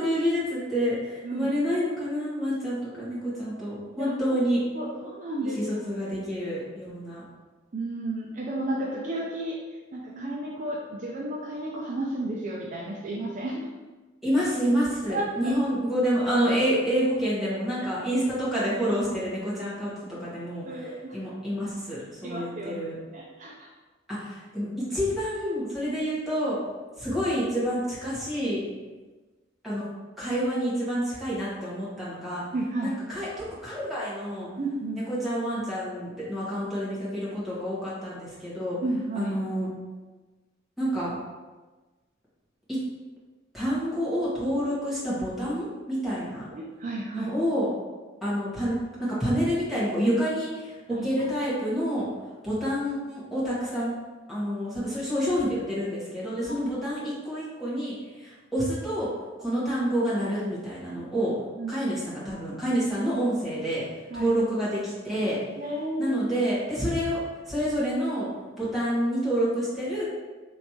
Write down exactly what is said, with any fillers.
そういう技術って生まれないのかな、ワンちゃんとか猫ちゃんと本当にそう、そうなん意思疎です。通ができるような。うん。え、でもなんか時々、なんか飼い猫、自分の飼い猫話すんですよみたいな人いません？います、います。日本語でも、あの、英英語圏でも、なんか、インスタとかでフォローしてる猫ちゃんアカウントとかでも、うん、いま、います。そう言っいますよてる。ね。あ、でも一番、それで言うと、すごい一番近しい、あの、会話に一番近いなって思ったのが、はいはい。なんか、かい、特海外のうんうん。猫ちゃん、ワンちゃんのアカウントで見かけることが多かったんですけど、はいはい。あの、なんか、い、単語を登録したボタンみたいなはいはい。のを、あの、パ、なんかパネルみたいにこう床に置けるタイプのボタンをたくさん、あの、さそういうそういう商品で売ってるんですけど、で、そのボタン一個一個に押すと、この単語が鳴るみたいなのを、うん。飼い主さんが多分、飼い主さんの音声ではい。登録ができて、えなのー、で、で、それを、それぞれのボタンに登録してる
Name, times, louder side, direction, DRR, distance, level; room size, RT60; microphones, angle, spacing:
voice 1, 0.0-4.6 5.4-7.2 10.1-10.3 14.2-19.9 20.2-23.0 24.1-26.6 27.0-28.6 29.6-29.8 30.2-32.4 32.8-34.5 34.9-38.8 39.1-39.7 40.8-41.1 43.5-46.5 47.1-47.7 48.2-48.7 49.0-50.8 51.0-52.1 52.4-53.9 54.3-59.1 59.4-61.4 61.7-63.9 64.1-65.4 66.0-68.3 68.6-70.0, equal, ahead, -10 dB, 1.5 m, -28 dB
voice 2, 4.7-5.6 7.7-13.6 15.0-15.5 20.7-21.2 22.2-22.8 23.1-23.7 32.5-33.0 34.6-35.0 38.8-39.3 46.5-47.3 50.9-51.1 56.5-56.6 61.6-61.7 64.1-64.4 65.6-66.2, right 1 dB, 40° right, -2 dB, 0.4 m, -32 dB
3.3 x 3.1 x 4.2 m, 1.2 s
head